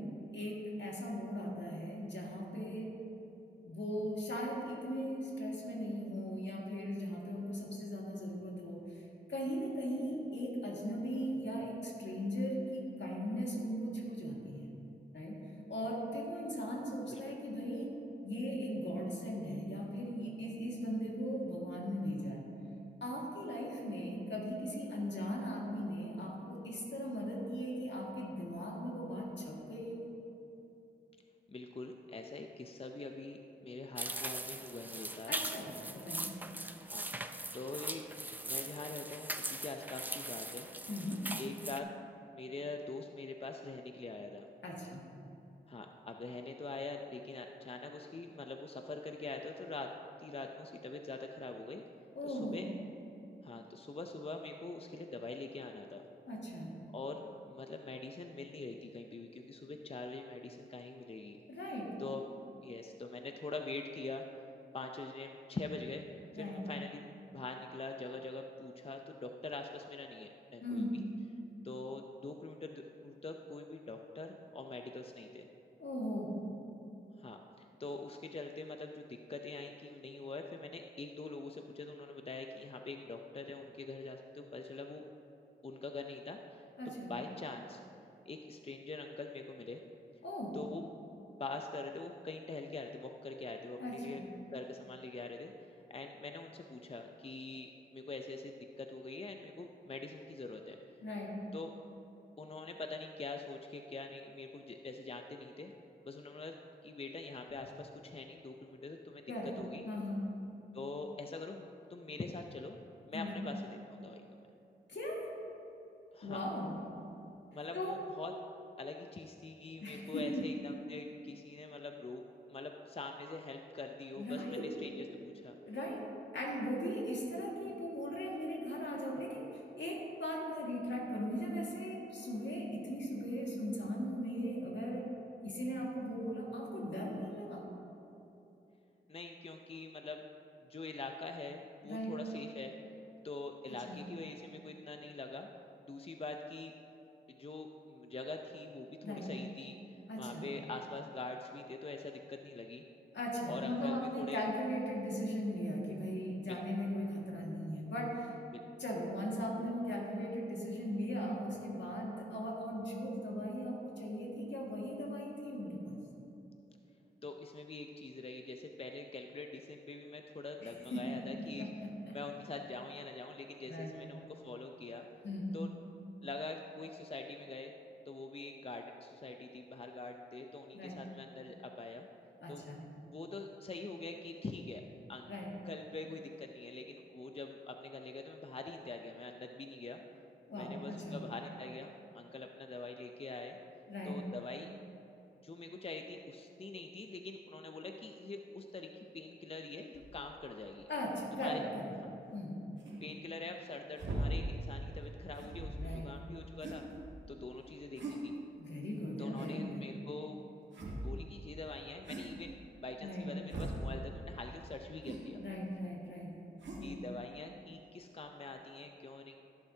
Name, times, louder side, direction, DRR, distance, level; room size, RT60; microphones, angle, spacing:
voice 1, 0.0-3.0 3.6-9.0 9.3-14.7 15.1-18.0 18.2-22.5 23.0-30.1 35.3-36.4 40.9-41.3 44.6-45.0 52.2-52.7 56.3-56.7 61.5-62.0 66.3-66.7 70.6-71.0 75.8-76.4 86.8-87.1 90.2-90.6 93.8-94.3 101.0-101.4 109.3-110.2 113.1-113.3 114.9-115.3 116.2-116.8 117.7-118.0 119.8-120.5 124.2-124.7 125.7-126.1 126.3-135.1 135.4-137.7 141.8-142.2 143.7-144.1 149.0-149.4 150.1-150.5 153.1-158.4 158.8-165.9 170.6-172.2 173.7-174.0 175.2-175.6 180.7-181.0 182.4-182.8 185.3-185.5 190.5-191.2 193.9-194.3 200.9-201.9 202.3-202.6 205.7-206.2 208.6-209.8 213.0-213.3 215.4-216.3 216.8-217.0, equal, 75° left, -2 dB, 2.0 m, -39 dB
voice 2, 31.5-35.3 36.8-37.0 37.5-38.0 38.4-40.7 41.4-41.9 42.3-44.5 45.7-49.9 50.2-51.8 52.2-52.7 53.4-56.0 56.9-57.2 57.5-61.4 62.0-62.2 62.6-64.2 64.7-66.0 66.3-67.0 67.3-71.0 71.6-75.5 77.2-85.0 85.6-87.8 88.3-89.8 90.5-90.8 91.4-94.2 94.5-100.8 101.5-101.7 102.4-105.7 106.1-106.5 106.8-109.3 109.6-109.8 110.7-112.8 113.0-114.2 116.1-116.4 117.5-118.3 118.8-122.2 122.5-125.6 139.1-140.2 140.7-142.7 143.2-145.5 145.8-146.7 147.3-152.8 153.5-154.4 156.5-156.6 158.5-158.6 167.2-171.7 172.1-175.1 175.5-175.7 176.2-177.7 178.1-182.1 182.5-182.6 183.1-184.8 185.1-185.3 185.6-190.0 190.6-193.6 194.0-194.7 195.4-200.9 201.4-201.7 202.0-202.1 203.0-206.8 207.3-208.3 209.2-210.4 210.9-215.4 216.8-219.4, left 3 dB, 30° left, 4 dB, 0.6 m, -44 dB
sound 1, 34.0-41.8, right 1 dB, 10° right, 0.6 m, -41 dB
sound 2, 199.9-200.1 201.4-201.5 202.8-203.0 204.0-204.3 205.3-206.0 206.6-207.2 208.0-208.2 209.4-209.6 210.7-211.1 212.1-212.5 213.5-213.8 215.0-215.2 216.6-216.8, right 1 dB, 80° right, 1.7 m, -41 dB
16.0 x 7.1 x 2.8 m, 2.9 s
cardioid pair, 45°, 19 cm